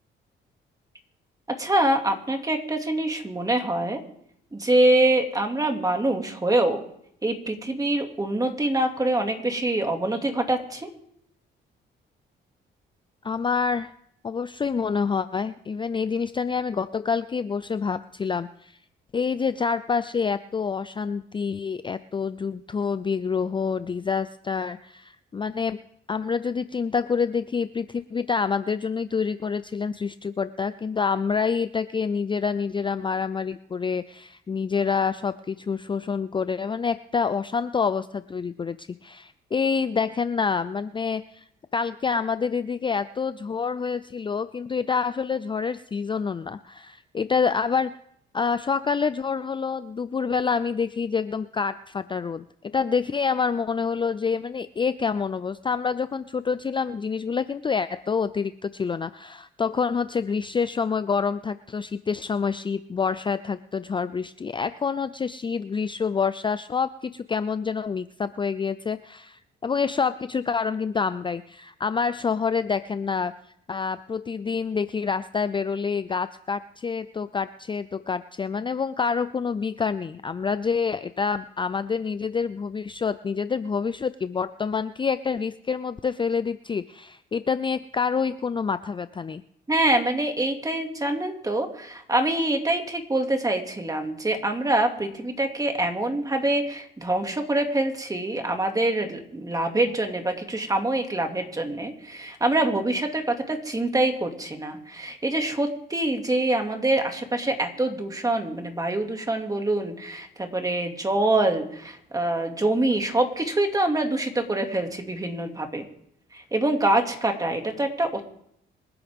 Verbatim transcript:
আচ্ছা, আপনাকে একটা জিনিস মনে হয় যে আমরা মানুষ হয়েও এই পৃথিবীর উন্নতি না করে অনেক বেশি অবনতি ঘটাচ্ছি? আমার অবশ্যই মনে হয়। ইভেন এই জিনিসটা নিয়ে আমি গতকালকেই বসে ভাবছিলাম। এই যে চারপাশে এত অশান্তি, এত যুদ্ধ, বিগ্রহ, ডিজাস্টার, মানে আমরা যদি চিন্তা করে দেখি পৃথিবীটা আমাদের জন্যই তৈরি করেছিলেন সৃষ্টিকর্তা, কিন্তু আমরাই এটাকে নিজেরা নিজেরা মারামারি করে, নিজেরা সবকিছু শোষণ করে মানে একটা অশান্ত অবস্থা তৈরি করেছি। এই দেখেন না, মানে কালকে আমাদের এদিকে এত ঝড় হয়েছিল, কিন্তু এটা আসলে ঝড়ের সিজনও না। এটা আবার আহ সকালে ঝড় হলো, দুপুরবেলা আমি দেখি যে একদম কাঠ ফাটা রোদ। এটা দেখেই আমার মনে হলো যে মানে এ কেমন অবস্থা! আমরা যখন ছোট ছিলাম জিনিসগুলা কিন্তু এত অতিরিক্ত ছিল না। তখন হচ্ছে গ্রীষ্মের সময় গরম থাকতো, শীতের সময় শীত, বর্ষায় থাকতো ঝড় বৃষ্টি। এখন হচ্ছে শীত, গ্রীষ্ম, বর্ষা সব কিছু কেমন যেন মিক্স আপ হয়ে গিয়েছে। এবং এর সব কিছুর কারণ কিন্তু আমরাই। আমার শহরে দেখেন না, আহ প্রতিদিন দেখি রাস্তায় বেরোলে গাছ কাটছে তো কাটছে তো কাটছে, মানে এবং কারো কোনো বিকার নেই। আমরা যে এটা আমাদের নিজেদের ভবিষ্যৎ, নিজেদের ভবিষ্যৎ কি বর্তমান কি একটা রিস্কের মধ্যে ফেলে দিচ্ছি, এটা নিয়ে কারোই কোনো মাথা ব্যথা নেই। হ্যাঁ, মানে এইটাই জানেন তো, আমি এটাই ঠিক বলতে চাইছিলাম যে আমরা পৃথিবীটাকে এমনভাবে ধ্বংস করে ফেলছি আমাদের লাভের জন্যে বা কিছু সাময়িক লাভের জন্যে। আমরা ভবিষ্যতের কথাটা চিন্তাই করছি না। এই যে সত্যি যে আমাদের আশেপাশে এত দূষণ, মানে বায়ু দূষণ বলুন, তারপরে জল, আহ, জমি, সব কিছুই তো আমরা দূষিত করে ফেলছি বিভিন্নভাবে। এবং গাছ কাটা এটা তো একটা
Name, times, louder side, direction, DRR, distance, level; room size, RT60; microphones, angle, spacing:
voice 1, 1.6-4.0 4.5-6.8 7.2-10.9 89.7-115.8 116.3-118.3, right 1 dB, 20° right, 4 dB, 2.4 m, -25 dB
voice 2, 13.2-13.9 14.2-18.8 19.1-25.8 26.1-41.4 41.7-48.0 48.3-73.3 73.7-89.4, left 5 dB, 25° left, 13 dB, 0.4 m, -27 dB
26.5 x 10.5 x 3.6 m, 0.72 s
cardioid pair, 90°, 20 cm